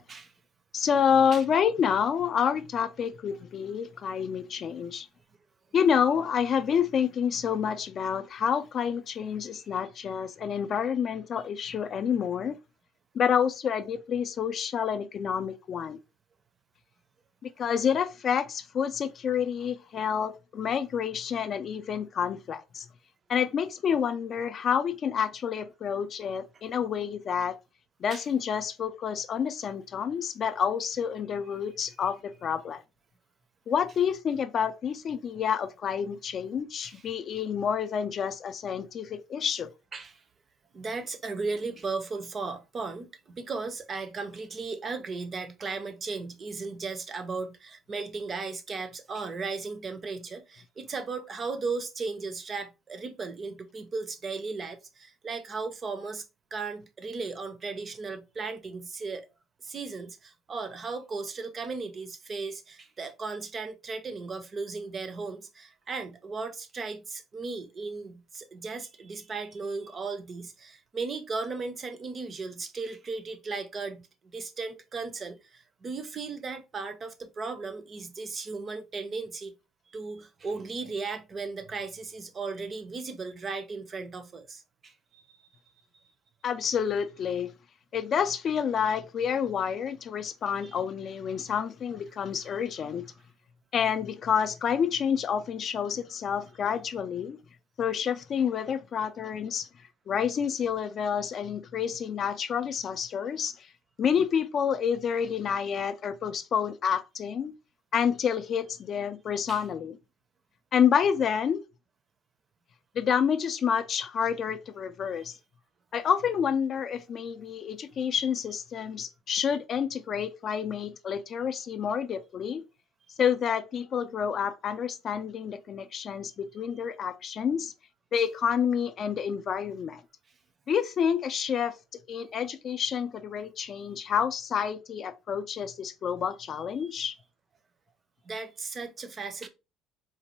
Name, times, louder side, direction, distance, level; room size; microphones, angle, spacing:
voice 1, 0.7-5.1 5.7-12.6 13.1-16.0 17.4-22.9 23.3-27.6 28.0-32.8 33.7-39.7 86.4-87.5 87.9-93.1 93.7-97.4 97.8-99.7 100.1-103.7 104.0-107.5 107.9-110.0 110.7-111.6 113.0-115.4 115.9-122.6 123.2-127.7 128.1-130.0 130.7-131.8 132.1-137.1, left 7 dB, 45° left, 0.3 m, -28 dB
voice 2, 39.9-40.2 40.7-56.2 56.5-59.3 59.6-74.1 74.3-79.5 79.9-85.2 90.6-90.7 109.5-109.6 136.8-136.9 138.2-139.5, right 4 dB, 30° right, 0.5 m, -36 dB
3.9 x 2.2 x 3.0 m
cardioid pair, 125°, 0 cm